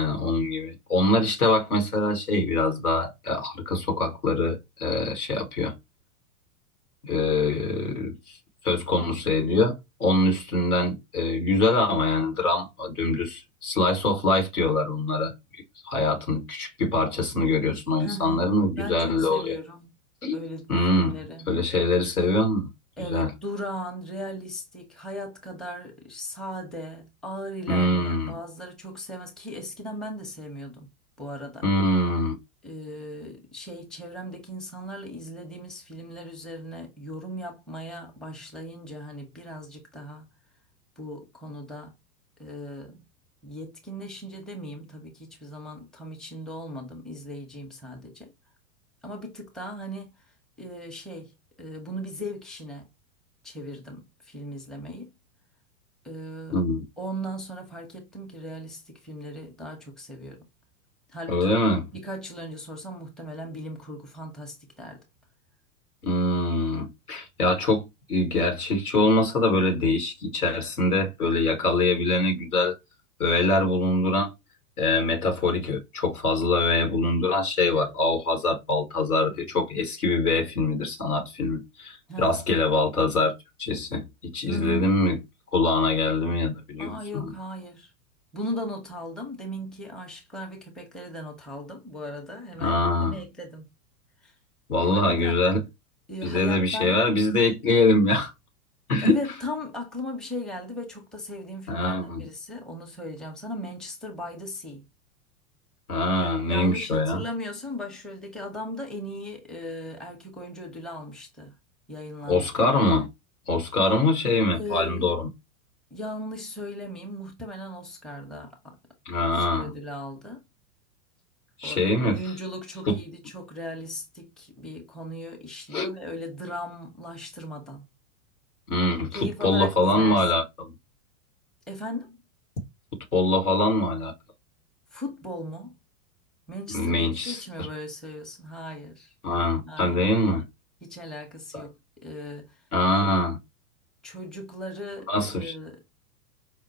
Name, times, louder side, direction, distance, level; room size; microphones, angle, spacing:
voice 1, 0.0-5.7 7.0-8.4 8.6-9.7 10.0-15.3 15.8-19.6 20.2-20.4 20.7-21.2 21.5-22.7 23.0-23.3 27.7-28.4 31.6-32.4 56.5-56.8 61.3-61.8 66.0-72.8 73.2-74.3 74.8-83.3 83.6-85.2 85.5-87.3 92.6-93.2 94.7-95.6 96.2-98.3 98.9-99.2 101.7-102.3 105.9-107.2 112.3-113.1 113.5-115.3 119.0-119.7 121.6-122.2 122.9-123.0 125.7-125.9 128.7-130.7 133.1-134.1 136.7-137.7 139.2-140.4 141.5-141.6 142.7-143.4 145.1-145.5, left 2 dB, 85° left, 1.3 m, -24 dB
voice 2, 18.0-19.9 20.3-21.5 23.0-30.9 31.2-31.7 32.6-40.3 41.0-41.9 42.4-43.0 43.4-48.3 49.0-50.1 50.6-51.3 51.6-52.9 53.4-55.1 56.0-56.6 57.0-60.4 61.1-61.6 61.9-65.0 82.1-82.4 84.5-85.0 86.8-87.9 88.3-93.7 94.2-94.3 94.8-95.4 96.1-97.0 99.0-104.8 106.5-111.5 111.9-112.7 114.5-115.2 115.9-118.8 119.2-120.4 121.6-127.8 129.1-130.2 131.7-132.2 134.9-135.7 136.5-139.1 139.6-140.0 140.8-141.7 142.0-142.5 144.0-145.9, equal, ahead, 0.7 m, -37 dB
4.7 x 2.1 x 2.6 m
figure-of-eight pair, 100°, 44 cm